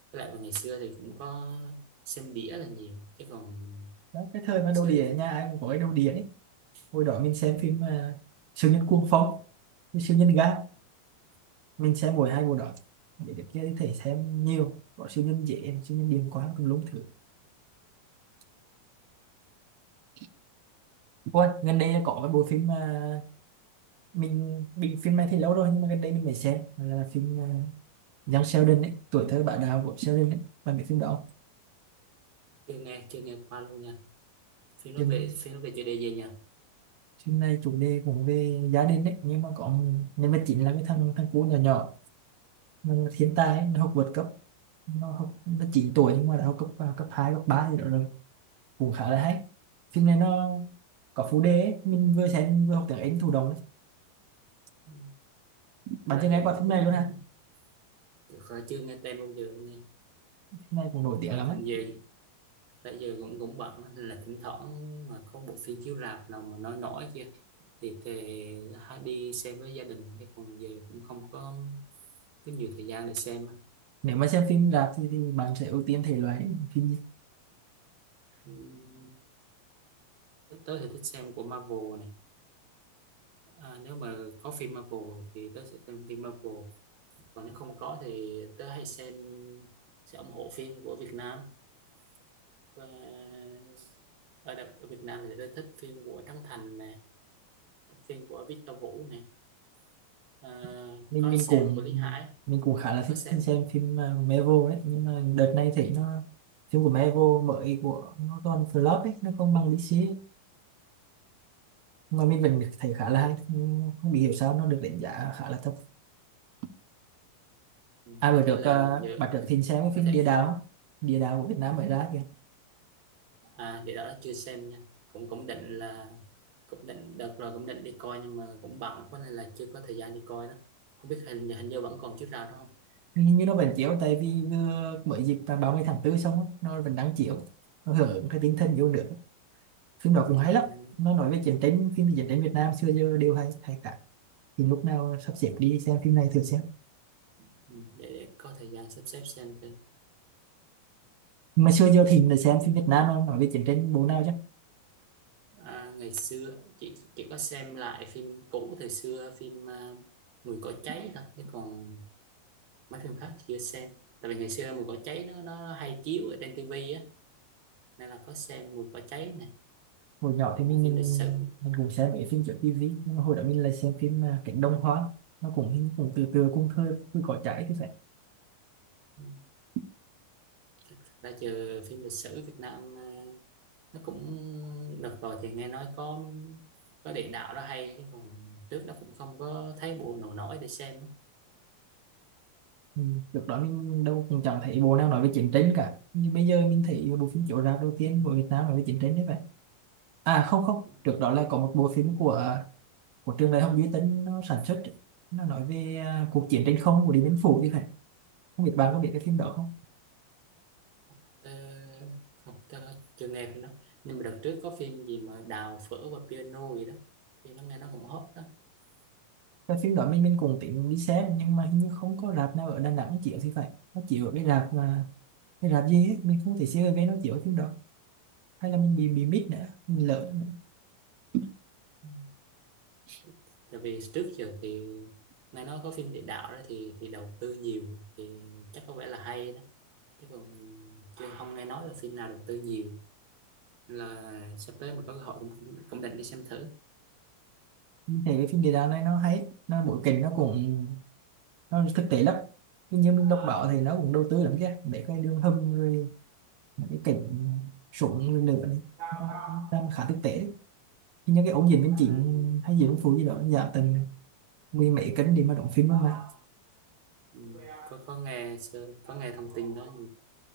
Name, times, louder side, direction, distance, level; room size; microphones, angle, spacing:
voice 1, 0.1-3.9 4.8-5.2 6.8-6.9 7.5-7.7 22.3-22.4 32.7-34.1 34.8-36.4 54.9-55.2 56.1-57.2 58.3-59.9 61.3-62.0 62.8-67.3 67.8-71.8 72.5-73.6 78.5-79.2 80.5-82.1 83.5-86.7 87.4-89.7 90.1-91.5 92.8-93.9 94.4-97.0 97.9-99.2 100.4-102.3 103.1-103.5 118.1-119.3 120.0-120.3 123.4-124.9 125.1-126.2 126.7-130.6 131.0-132.7 140.3-140.9 147.4-149.8 152.6-152.8 155.5-160.1 160.4-162.0 162.9-167.1 168.0-169.5 170.6-171.5 179.2-179.5 180.9-183.4 183.9-186.6 187.0-191.1 211.1-211.2 211.4-212.2 212.5-217.0 217.4-218.5 232.0-232.3 233.2-233.4 233.7-235.2 235.5-239.7 240.2-243.0 243.9-246.7 253.2-253.6 259.0-259.8 261.9-262.5 265.9-266.3 267.3-270.1, right 6 dB, 85° right, 3.6 m, -40 dB
voice 2, 4.1-6.3 6.9-8.2 8.6-9.4 9.9-10.7 11.8-12.8 13.2-17.1 21.3-23.3 24.1-27.7 28.3-31.2 35.0-35.3 37.3-42.0 42.8-44.4 44.9-48.1 48.8-49.5 49.9-50.7 51.2-53.6 55.9-57.2 60.7-61.6 74.0-77.0 101.1-102.2 102.5-106.3 106.7-110.2 112.1-115.8 118.2-120.6 121.0-122.3 133.2-137.5 137.9-139.2 140.0-140.7 141.0-144.0 144.6-146.7 151.6-154.4 170.2-175.1 175.4-177.9 193.0-199.4 200.3-202.7 203.3-205.0 205.3-207.9 208.6-209.8 219.7-225.1 225.6-227.7 228.6-230.6 231.3-231.5 233.1-233.2 248.1-251.0 251.7-252.5 252.9-256.1 256.8-258.9 259.2-260.6 261.3-264.1 264.7-266.2, right 10 dB, 70° right, 1.8 m, -26 dB
19.0 x 11.5 x 2.6 m
omnidirectional pair, 4.1 m